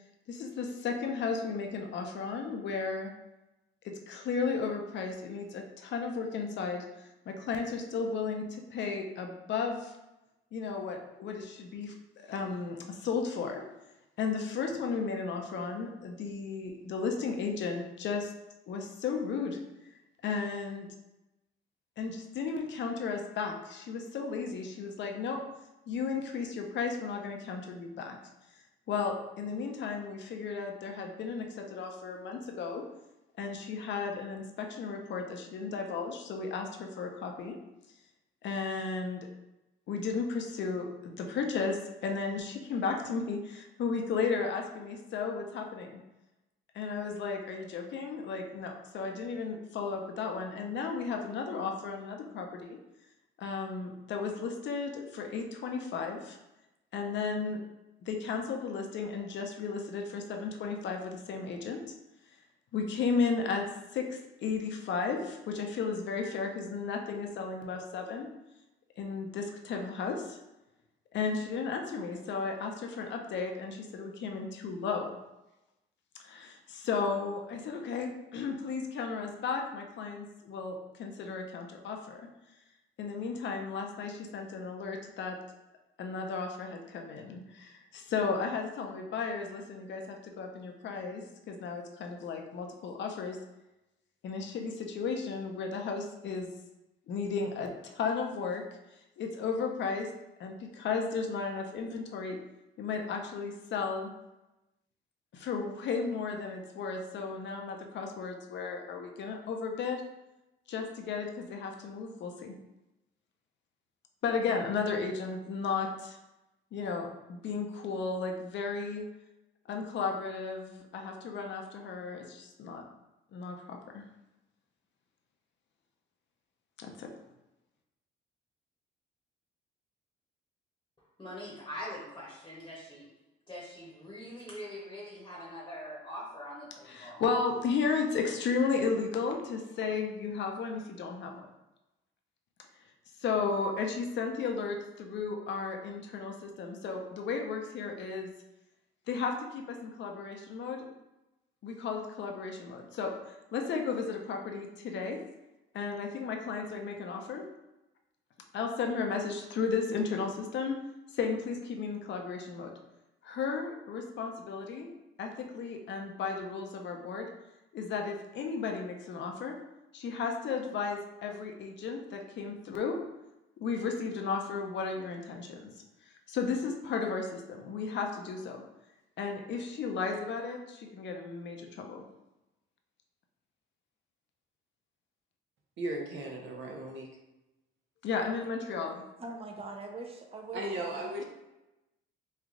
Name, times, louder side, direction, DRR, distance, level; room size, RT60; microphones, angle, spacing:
voice 1, 0.3-3.1 3.8-6.8 7.3-9.9 10.5-13.6 14.2-18.3 18.7-19.6 20.2-20.9 22.0-25.4 25.9-28.2 28.9-32.8 33.4-37.6 38.4-39.3 39.9-46.0 46.7-52.8 53.4-56.4 56.9-57.6 58.0-61.9 62.7-63.6 63.9-68.3 69.0-70.4 71.1-75.1 76.2-82.2 83.0-85.4 86.0-93.4 94.2-96.5 97.1-98.6 99.2-100.1 100.4-102.4 102.8-104.1 105.3-110.0 110.7-112.5 114.2-116.2 116.7-119.0 119.7-122.8 123.3-124.0 126.8-127.1 136.9-141.3 143.2-148.3 149.1-150.9 151.6-155.2 155.7-157.5 158.5-160.8 161.1-162.7 163.2-164.9 165.2-167.3 167.7-169.6 169.9-173.0 173.6-175.7 176.3-178.6 179.2-182.1 188.0-189.0, left 5 dB, 65° left, 3 dB, 0.6 m, -34 dB
voice 2, 131.2-133.1 133.5-137.2, left 1 dB, 20° left, -4 dB, 0.9 m, -43 dB
voice 3, 185.8-187.2 190.5-191.3, right 1 dB, 70° right, 1 dB, 0.8 m, -36 dB
voice 4, 189.2-191.3, right 3 dB, 30° right, 3 dB, 0.6 m, -42 dB
3.2 x 2.4 x 3.7 m, 0.96 s
cardioid pair, 90°, 20 cm